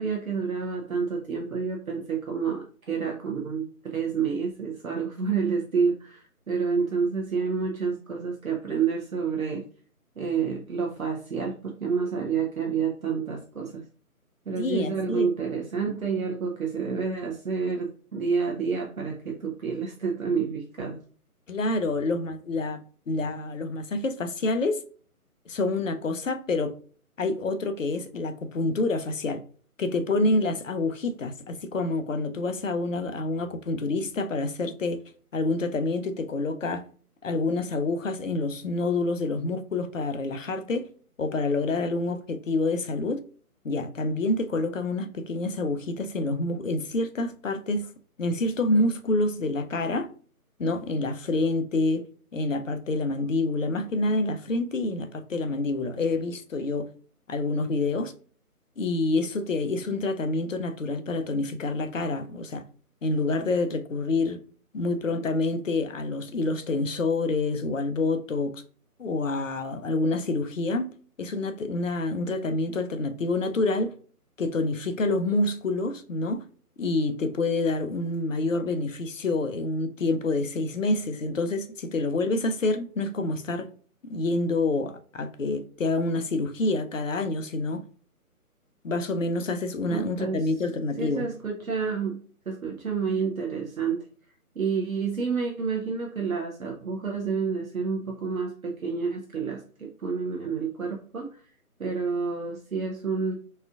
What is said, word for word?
sabía que duraba tanto tiempo, yo pensé como que era como tres meses o algo por el estilo, pero entonces sí hay muchas cosas que aprender sobre eh, lo facial, porque no sabía que había tantas cosas. Pero sí Sí, es algo así interesante y algo que se debe de hacer día a día para que tu piel esté tonificada. claro, los ma la la los masajes faciales son una cosa, pero hay otro que es la acupuntura facial, que te ponen las agujitas, así como cuando tú vas a una a un acupunturista para hacerte algún tratamiento y te coloca algunas agujas en los nódulos de los músculos para relajarte o para lograr algún objetivo de salud. Ya, también te colocan unas pequeñas agujitas en los mu- en ciertas partes, en ciertos músculos de la cara, ¿no? En la frente, en la parte de la mandíbula, más que nada en la frente y en la parte de la mandíbula. He visto yo algunos videos y eso te, es un tratamiento natural para tonificar la cara. O sea, en lugar de recurrir muy prontamente a los hilos tensores o al Botox o a alguna cirugía, es una, una- un tratamiento alternativo natural que tonifica los músculos, ¿no? Y te puede dar un mayor beneficio en un tiempo de seis meses. Entonces, si te lo vuelves a hacer, no es como estar yendo a que te hagan una cirugía cada año, sino más o menos haces una- No, un tratamiento pues sí se alternativo. escucha, se escucha muy interesante. Y sí me imagino que las agujas deben de ser un poco más pequeñas que las que ponen en el cuerpo, pero sí es un,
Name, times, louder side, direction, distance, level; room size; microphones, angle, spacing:
voice 1, 0.0-9.6 10.2-13.8 14.5-21.0 89.9-90.5 91.0-94.0 94.5-101.4 101.8-103.4, right 5 dB, 65° right, 0.8 m, -29 dB
voice 2, 14.6-15.3 21.5-22.8 23.1-24.8 25.5-26.7 27.2-29.4 29.8-35.0 35.3-36.8 37.2-40.9 41.2-43.2 43.6-47.9 48.2-50.1 50.6-52.0 52.3-56.9 57.3-58.1 58.8-62.6 63.0-64.4 64.7-68.5 69.0-70.9 71.2-73.9 74.4-76.4 76.8-83.7 84.0-87.8 88.8-91.3, left 2 dB, 60° left, 0.5 m, -27 dB
4.2 x 2.3 x 2.4 m
figure-of-eight pair, 150°, 45 cm